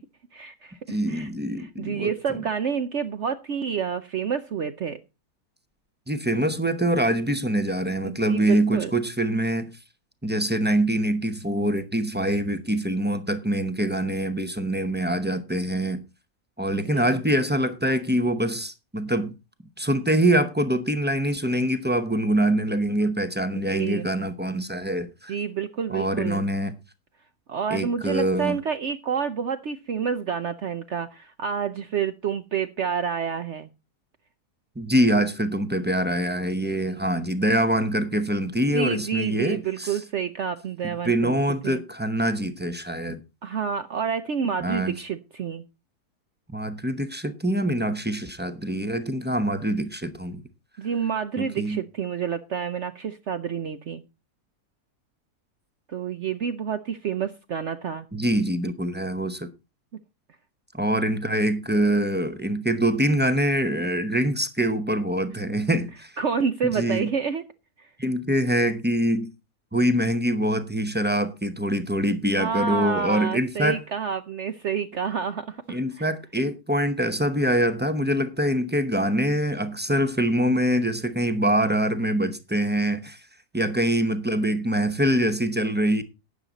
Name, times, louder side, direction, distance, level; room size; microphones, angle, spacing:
voice 1, 0.3-1.3 1.6-5.0 8.0-8.9 16.7-17.2 23.6-24.1 25.3-26.4 27.5-33.7 38.7-41.4 41.6-41.8 43.4-45.6 50.8-54.0 55.9-58.1 66.2-67.4 67.8-67.9 72.4-76.0, right 7 dB, 55° right, 0.9 m, -29 dB
voice 2, 0.9-2.1 6.1-9.7 10.2-16.0 16.6-19.3 19.8-25.3 25.9-26.7 27.7-28.6 34.8-40.0 40.8-43.2 44.6-45.0 46.5-50.4 51.4-51.8 58.1-59.5 60.7-66.1 66.6-67.1 68.0-69.3 69.7-73.8 75.7-83.2 83.5-86.0, right 1 dB, 10° right, 0.5 m, -24 dB
12.0 x 9.1 x 4.0 m
omnidirectional pair, 1.7 m